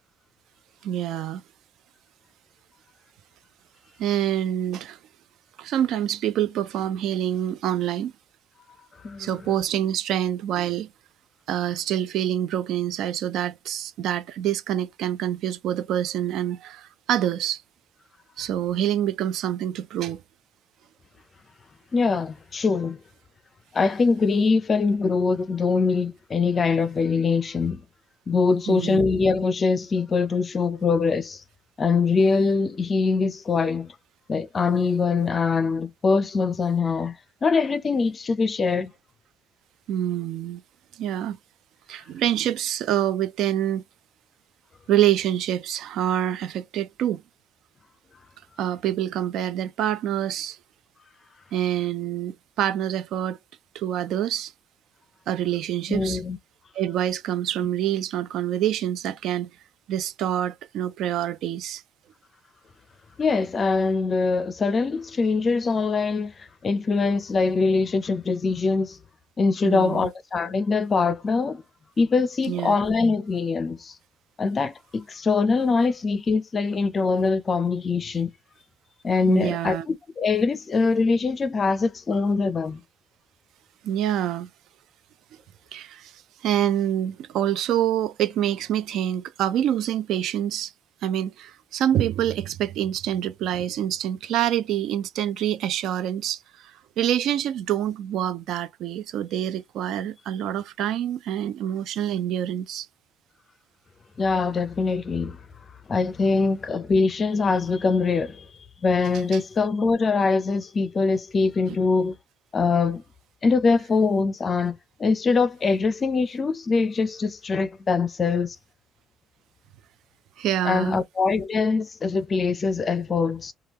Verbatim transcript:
Yeah. And sometimes people perform healing online. So posting strength while uh, still feeling broken inside. So that's that disconnect can confuse both the person and others. So healing becomes something to prove. Yeah, true. I think grief and growth don't need any kind of validation. Both social media pushes people to show progress, and real healing is quite like uneven and personal somehow. Not everything needs to be shared. Hmm. Yeah. Friendships uh, within relationships are affected too. Uh, people compare their partners and partners' effort to others' uh, relationships. Hmm. Advice comes from reels, not conversations that can distort, you know, priorities. Yes, and uh, suddenly strangers online influence like relationship decisions instead of Hmm. understanding their partner. People seek Yeah. online opinions, and that external noise weakens like internal communication. And uh, I Yeah. think every uh, relationship has its own rhythm. Yeah. And also, it makes me think, are we losing patience? I mean, some people expect instant replies, instant clarity, instant reassurance. Relationships don't work that way, so they require a lot of time and emotional endurance. Yeah, definitely. I think uh, patience has become rare. When discomfort arises, people escape into um, into their phones, and instead of addressing issues, they just distract themselves, and Yeah, avoidance replaces efforts.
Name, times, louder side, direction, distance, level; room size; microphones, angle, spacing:
voice 1, 0.8-1.4 4.0-5.0 5.6-8.1 9.2-10.9 11.5-17.6 18.4-20.2 28.7-29.0 39.9-40.6 41.0-41.4 41.9-43.8 44.9-47.2 48.6-50.6 51.5-53.4 53.7-54.5 55.3-56.2 56.7-59.5 59.9-61.8 69.6-70.1 72.5-72.8 79.3-79.9 83.8-84.5 85.7-90.7 91.0-102.9 120.4-121.0, right 11 dB, 65° right, 0.4 m, -26 dB
voice 2, 9.0-9.4 21.9-23.0 23.7-27.8 28.3-31.4 31.8-33.9 34.3-37.2 37.4-38.9 55.9-56.4 63.2-69.0 69.4-71.6 72.0-73.9 74.4-78.3 79.0-82.8 104.2-105.4 105.9-108.5 108.8-112.2 112.5-113.0 113.4-118.6 120.6-123.5, left 4 dB, 30° left, 0.5 m, -23 dB
3.4 x 2.3 x 2.9 m
cardioid pair, 130°, 0 cm